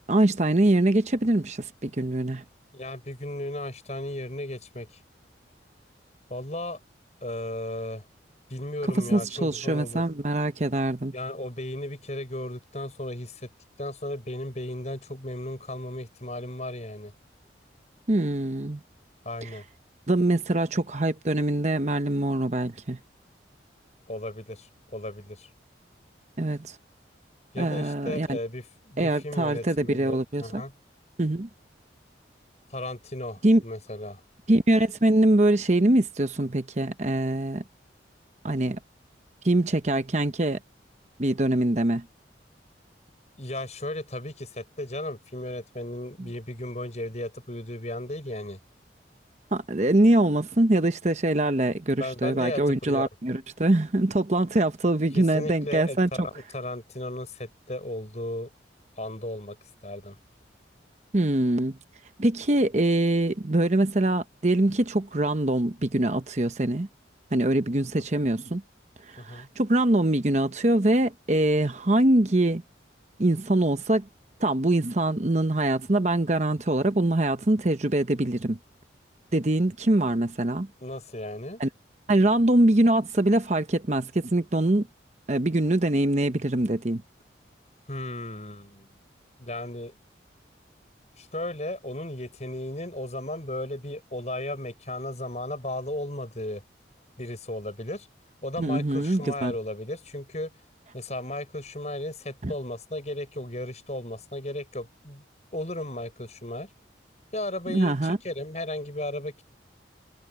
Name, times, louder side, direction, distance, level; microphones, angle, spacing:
voice 1, 0.1-2.4 9.1-11.1 18.1-18.8 19.4-19.6 20.1-23.0 26.4-26.8 27.6-28.4 29.0-30.6 31.2-31.5 33.4-33.6 34.5-37.6 38.4-38.8 39.4-40.6 41.2-42.0 49.5-56.3 61.1-61.8 62.2-66.9 67.3-68.6 69.1-72.6 73.2-74.1 74.4-78.6 79.3-80.7 81.6-81.7 82.1-84.9 85.3-87.0 98.6-99.5 102.4-102.5 107.7-108.2, right 1 dB, 40° right, 0.9 m, -23 dB
voice 2, 2.7-4.9 6.3-6.8 7.2-8.0 8.5-10.0 11.1-13.5 13.8-17.1 19.3-19.7 24.1-25.5 27.5-30.7 32.7-34.2 43.4-48.6 52.0-53.0 55.1-58.5 59.0-59.6 59.8-60.2 68.0-68.1 69.2-69.5 80.8-81.6 87.9-89.0 89.4-89.9 91.2-96.6 97.2-98.1 98.4-100.5 100.9-105.2 105.5-106.7 107.3-109.4, left 1 dB, 40° left, 6.7 m, -35 dB
head